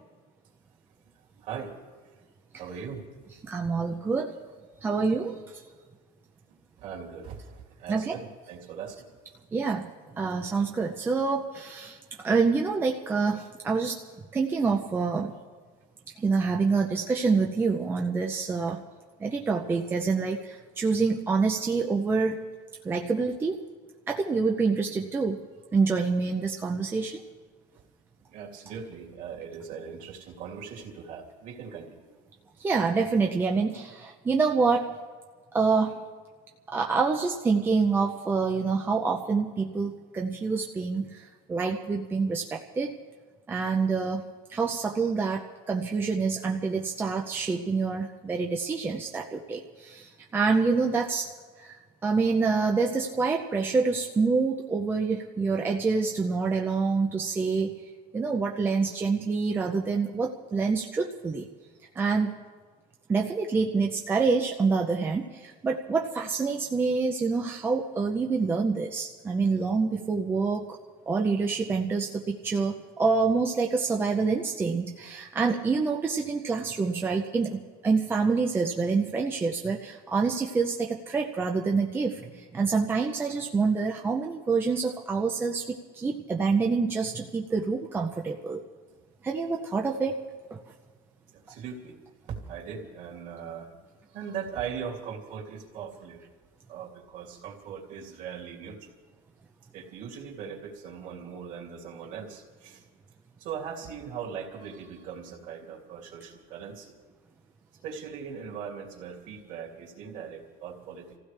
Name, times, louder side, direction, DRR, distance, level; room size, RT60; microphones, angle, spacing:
voice 1, 1.4-1.8 2.5-3.3 6.8-9.1 27.7-27.8 28.3-32.2 91.3-92.0 92.3-93.7 94.1-96.2 96.7-99.0 99.7-102.8 103.4-106.9 107.8-111.2, right 7 dB, 50° right, -1 dB, 2.8 m, -40 dB
voice 2, 3.4-4.3 4.8-5.4 7.9-8.2 9.5-9.9 10.2-12.0 12.2-14.0 14.3-15.4 16.2-18.8 19.2-22.4 22.8-23.6 24.1-25.4 25.7-27.2 32.6-35.0 35.5-36.0 36.7-42.9 43.5-44.2 44.5-51.3 51.6-51.7 52.0-57.7 58.1-61.5 62.0-62.4 63.1-70.8 71.1-88.6 89.2-90.2 90.5-90.6, right 4 dB, 10° right, 1 dB, 0.6 m, -27 dB
27.0 x 15.5 x 3.3 m, 1.5 s
cardioid pair, 175°, 18 cm